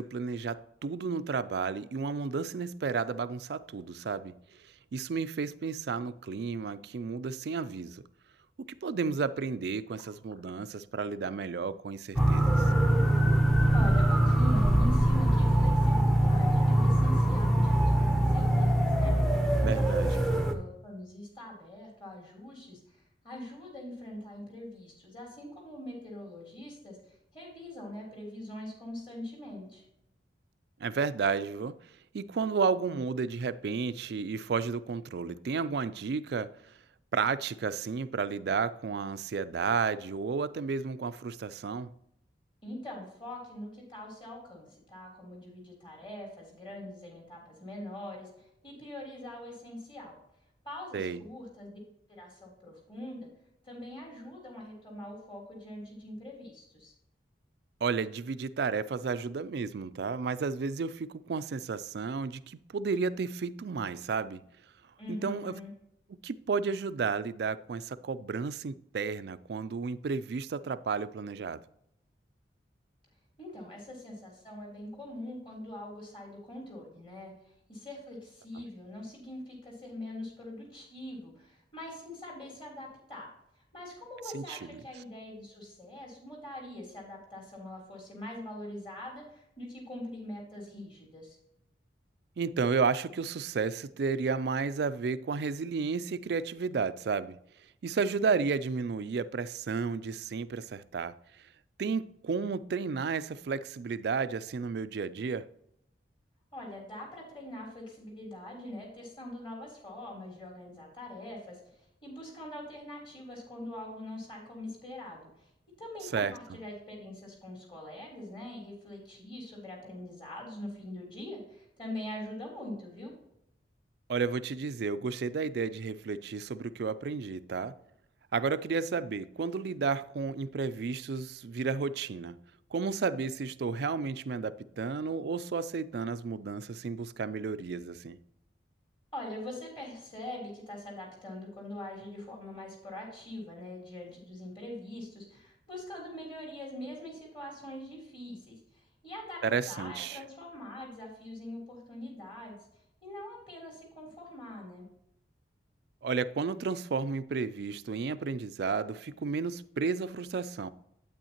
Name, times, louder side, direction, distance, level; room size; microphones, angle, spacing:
voice 1, 0.0-4.3 4.9-8.0 8.6-12.7 19.6-20.1 30.8-31.8 32.1-36.5 37.1-41.9 50.9-51.2 57.8-64.4 65.1-65.6 66.1-71.6 84.3-84.6 92.4-97.4 97.8-101.1 101.8-105.5 116.1-116.3 124.1-127.7 128.3-132.4 132.7-138.2 149.4-150.2 156.0-160.7, right 5 dB, 60° right, 0.3 m, -32 dB
sound 1, 12.2-20.5, right 1 dB, ahead, 0.7 m, -23 dB
voice 2, 13.7-19.1 19.6-23.0 23.2-27.0 27.3-29.8 42.6-50.2 50.6-51.8 52.1-53.3 53.6-56.9 65.0-65.7 73.4-77.3 77.7-83.3 83.7-91.4 106.5-111.6 112.0-115.5 115.8-123.1 139.1-149.4 149.7-152.6 153.0-154.8, left 1 dB, 25° left, 3.3 m, -43 dB
9.0 x 8.8 x 2.9 m
head